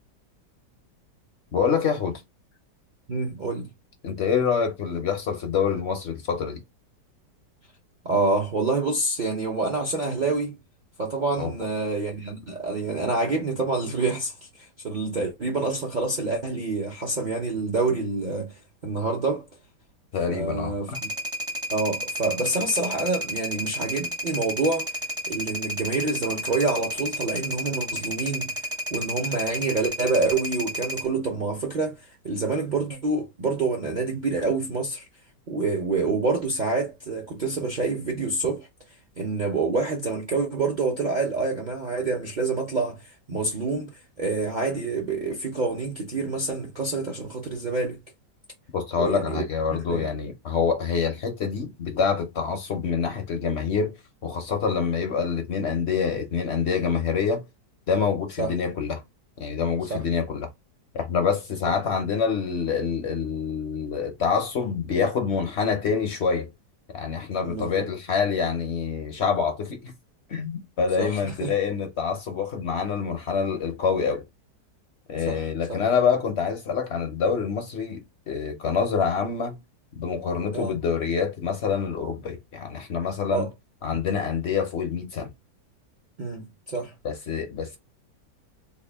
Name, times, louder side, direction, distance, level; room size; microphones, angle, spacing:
voice 1, 1.5-2.2 4.0-6.6 11.4-11.5 20.1-21.0 48.7-54.0 54.2-57.4 57.9-59.0 59.4-60.5 60.9-66.5 66.9-69.9 70.3-74.2 75.1-79.6 80.0-83.5 83.8-85.3 87.0-87.8, left 6 dB, 65° left, 0.7 m, -26 dB
voice 2, 3.1-3.7 8.0-10.6 11.0-18.6 18.8-19.5 20.3-21.1 21.7-24.9 25.3-28.5 28.9-35.0 35.5-38.7 39.2-48.0 49.0-49.4 49.9-50.1 58.4-58.5 59.9-60.0 67.4-67.8 71.0-71.5 75.2-75.8 80.5-80.8 83.3-83.5 86.2-86.9, right 3 dB, 60° right, 0.4 m, -27 dB
sound 1, 20.9-31.1, equal, 5° right, 0.4 m, -32 dB
3.5 x 2.4 x 3.3 m
omnidirectional pair, 1.8 m